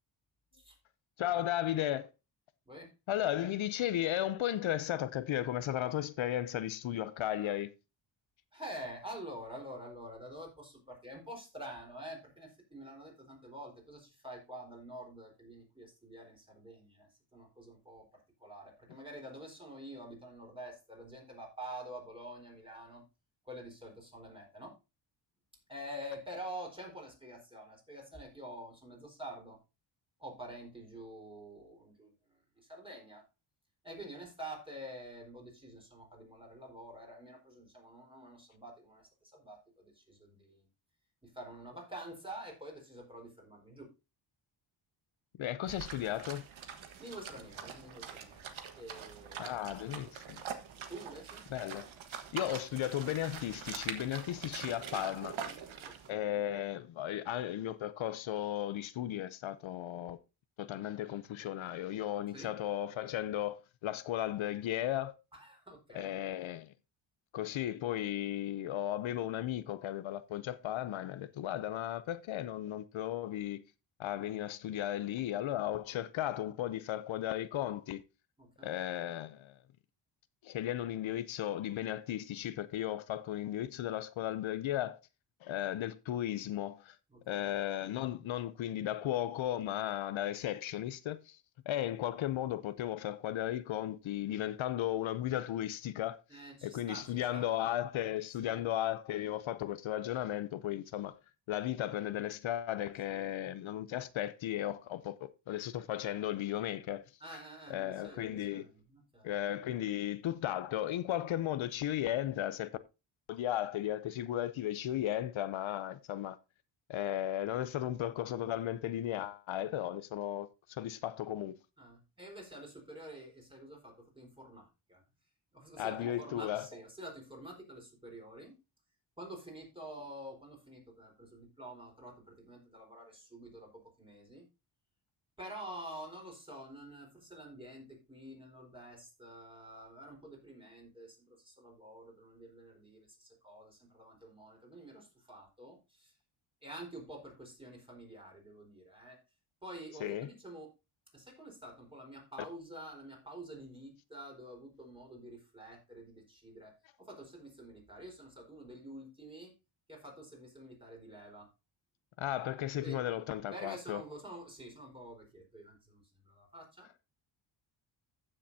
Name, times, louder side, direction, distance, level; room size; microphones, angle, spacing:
voice 1, 1.2-2.1 3.1-7.7 45.4-46.4 49.4-50.4 51.5-55.4 56.1-60.2 60.6-65.1 65.9-66.7 67.3-73.6 74.0-78.0 78.6-79.6 80.4-85.0 85.4-87.0 87.3-91.4 91.7-96.2 96.6-101.2 101.5-107.0 107.7-108.7 109.2-112.8 113.3-116.4 116.9-121.5 125.8-126.7 150.0-150.3 162.2-164.0, left 12 dB, 70° left, 0.7 m, -35 dB
voice 2, 8.5-23.0 23.4-24.8 25.7-29.6 30.2-33.2 33.8-40.7 41.2-43.9 47.0-49.5 50.9-51.4 55.4-56.4 62.3-62.6 65.3-66.2 78.4-78.8 87.1-87.5 96.3-97.5 98.3-98.6 103.1-103.3 107.2-109.3 121.8-125.0 125.5-128.6 129.2-134.5 135.4-146.1 146.6-149.2 149.6-150.7 151.1-159.6 159.9-161.5 162.8-163.0 163.5-166.9, right 1 dB, 10° right, 4.3 m, -48 dB
sound 1, 45.7-56.1, right 7 dB, 70° right, 1.5 m, -44 dB
15.0 x 6.7 x 2.7 m
cardioid pair, 110°, 48 cm